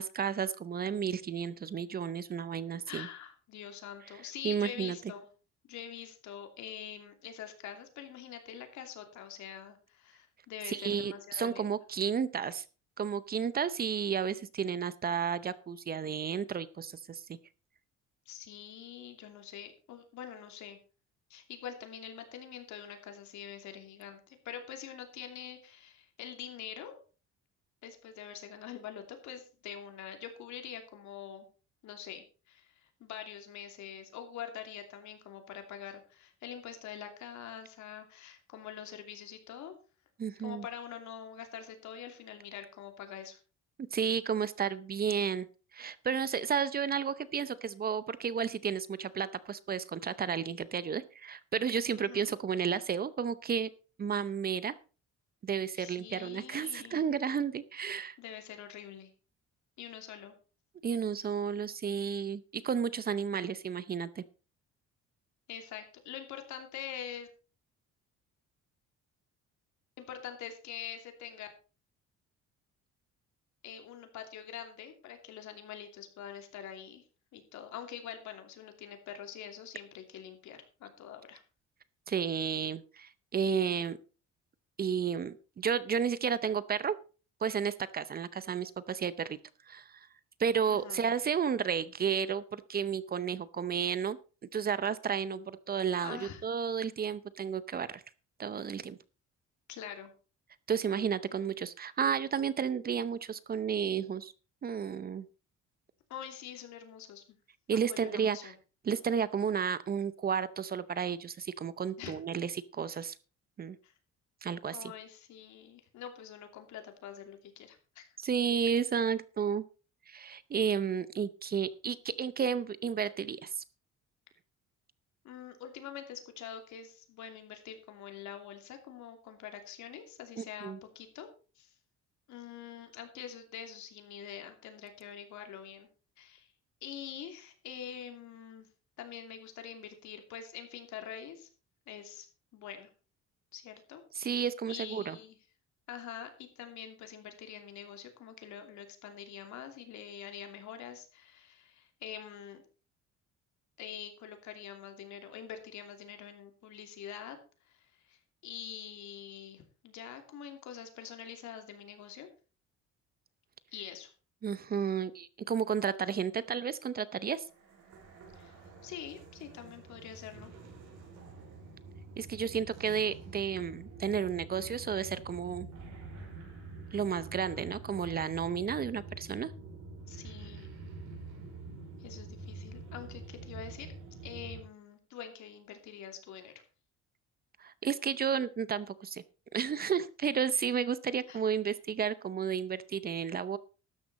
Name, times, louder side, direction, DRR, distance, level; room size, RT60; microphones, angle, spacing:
voice 1, 0.0-3.1 4.4-5.0 10.7-12.6 13.0-17.2 40.2-40.6 43.9-45.5 45.7-53.7 54.0-54.7 55.4-58.2 60.8-64.2 82.1-84.0 84.8-87.0 87.4-89.4 89.7-90.0 90.4-94.2 94.5-98.0 98.4-99.0 100.7-104.3 104.6-105.3 107.7-108.5 108.8-113.1 113.6-113.8 114.4-114.9 118.2-119.6 120.1-123.5 130.4-130.8 144.1-145.2 164.4-167.4 172.2-175.7 176.9-179.5 187.6-189.2 189.5-193.6, right 7 dB, 30° right, 17 dB, 0.6 m, -32 dB
voice 2, 2.9-5.3 5.7-11.7 18.3-20.8 21.3-27.0 27.8-31.5 31.8-39.7 40.4-43.4 52.0-52.3 55.8-57.0 58.2-59.1 59.8-60.3 65.5-67.3 70.0-71.5 73.6-77.0 77.3-81.4 90.7-91.0 96.0-96.4 99.7-100.1 106.1-107.2 107.9-108.6 112.0-112.2 113.8-113.9 114.7-118.1 125.2-131.3 131.6-131.7 132.3-135.9 136.2-136.5 136.8-138.7 139.0-141.5 141.9-142.3 142.5-142.9 143.5-145.4 145.9-152.6 153.8-157.4 157.6-157.8 158.1-162.3 163.7-164.1 168.4-168.5 168.8-170.5 180.1-180.7 182.0-183.9 184.2-186.5 191.3-191.4, left 9 dB, 75° left, 6 dB, 2.8 m, -45 dB
sound 1, 167.4-184.6, right 3 dB, 80° right, 5.5 m, -47 dB
13.0 x 10.0 x 4.1 m, 0.34 s
cardioid pair, 135°, 29 cm